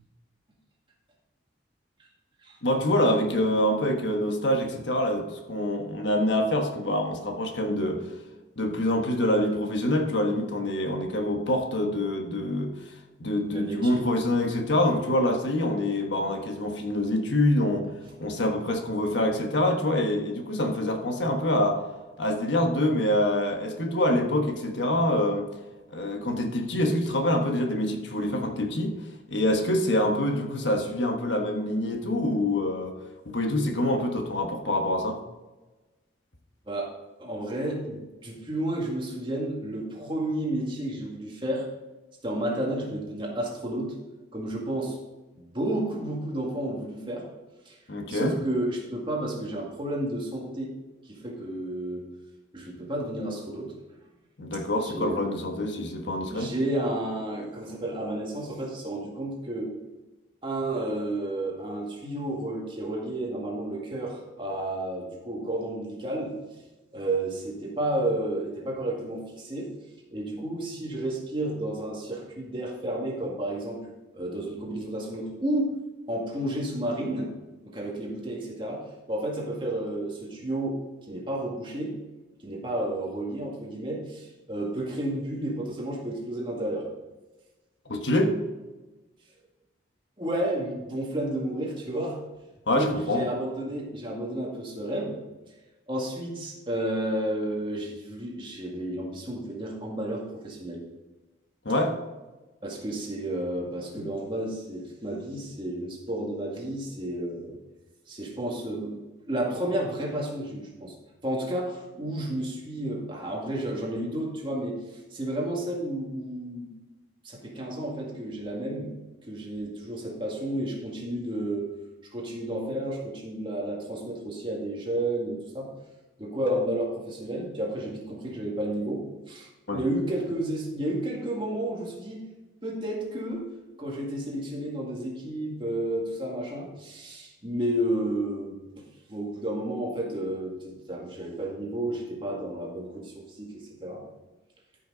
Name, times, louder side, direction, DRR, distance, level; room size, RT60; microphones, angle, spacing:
voice 1, 2.6-8.1 8.6-12.7 13.2-17.9 18.2-21.8 22.2-25.5 25.9-29.0 29.3-33.0 33.2-35.2 47.9-48.3 54.4-56.5 87.8-88.4 92.7-93.2 101.6-102.0 129.7-129.8, left 1 dB, 70° left, 3 dB, 1.4 m, -26 dB
voice 2, 13.5-14.0 16.2-16.3 36.7-36.9 37.2-41.7 42.2-44.0 44.3-45.0 45.3-47.3 47.7-47.8 48.1-50.7 51.0-52.1 52.5-53.8 54.8-55.4 56.3-59.7 60.4-66.4 66.9-69.7 70.1-73.9 74.1-75.7 76.1-77.3 77.6-80.8 81.1-82.0 82.4-86.9 90.2-92.2 92.7-95.2 95.9-100.8 102.6-107.6 108.1-109.0 109.3-111.0 111.2-116.7 117.2-118.9 119.2-121.7 122.1-125.7 126.2-132.3 132.6-133.4 133.8-144.0, right 1 dB, 25° right, -2 dB, 2.1 m, -31 dB
13.0 x 6.3 x 4.0 m, 1.1 s
head